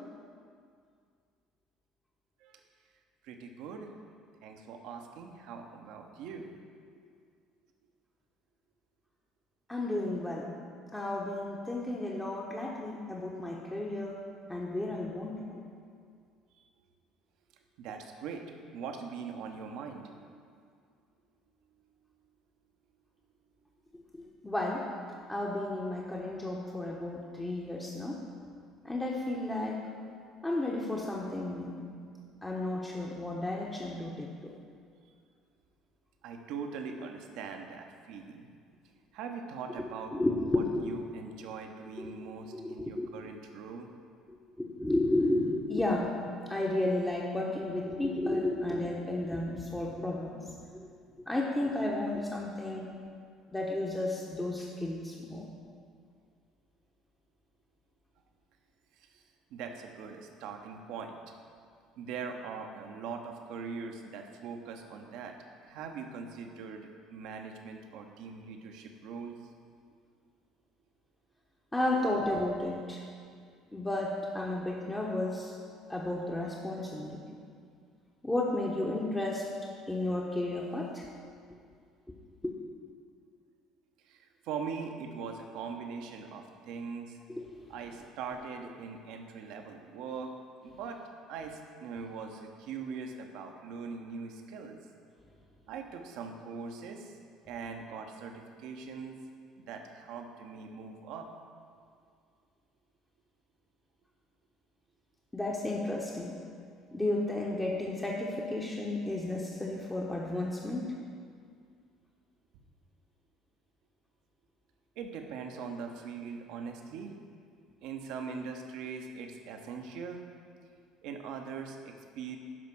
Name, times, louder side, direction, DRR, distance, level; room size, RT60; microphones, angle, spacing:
voice 1, 3.2-3.9 4.4-6.5 17.8-18.4 18.7-20.4 36.2-38.5 39.1-40.1 40.5-43.9 59.0-59.2 59.5-61.2 62.0-65.4 65.6-69.4 84.0-87.2 87.7-90.3 90.6-91.0 91.3-94.8 95.7-97.2 97.4-99.2 99.6-101.3 115.0-117.2 117.8-120.2 121.0-122.4, right 5 dB, 60° right, 4 dB, 0.8 m, -41 dB
voice 2, 9.7-10.5 10.9-14.2 14.5-15.5 23.9-24.9 25.3-28.2 28.8-29.9 30.4-31.8 32.4-34.5 40.1-40.9 42.0-42.1 42.5-43.1 44.3-46.1 46.5-50.9 51.3-52.9 53.5-55.5 71.7-73.0 73.7-75.5 75.9-77.4 78.2-79.5 79.9-81.0 82.4-82.5 87.3-87.4 105.3-106.3 106.9-110.9, left 1 dB, 10° left, -3 dB, 1.0 m, -33 dB
12.0 x 5.1 x 4.6 m, 2.2 s
figure-of-eight pair, 55°, 0 cm